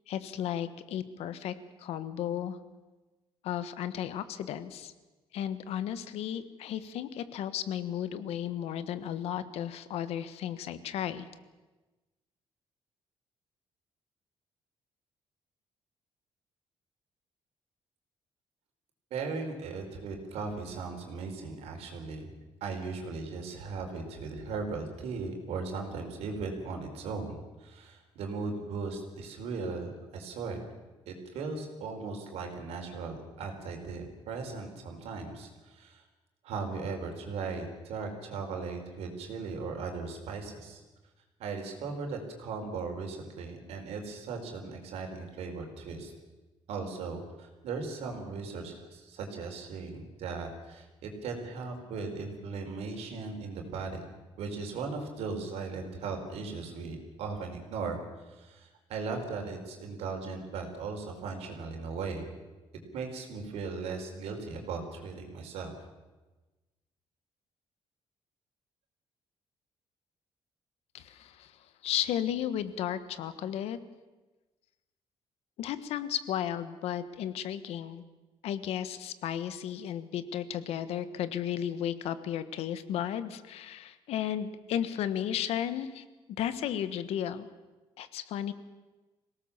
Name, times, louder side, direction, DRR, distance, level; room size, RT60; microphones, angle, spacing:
voice 1, 0.1-2.6 3.4-4.9 5.3-11.3 70.9-73.8 75.6-78.0 78.4-87.5 88.0-88.5, left 10 dB, 80° left, 12 dB, 1.5 m, -34 dB
voice 2, 19.1-22.3 22.6-30.6 31.1-36.0 36.4-40.8 41.4-46.1 46.7-54.1 54.4-58.0 58.3-62.3 62.9-65.7, right 4 dB, 85° right, 3 dB, 4.8 m, -38 dB
25.5 x 18.0 x 7.3 m, 1.2 s
cardioid pair, 175°, 10 cm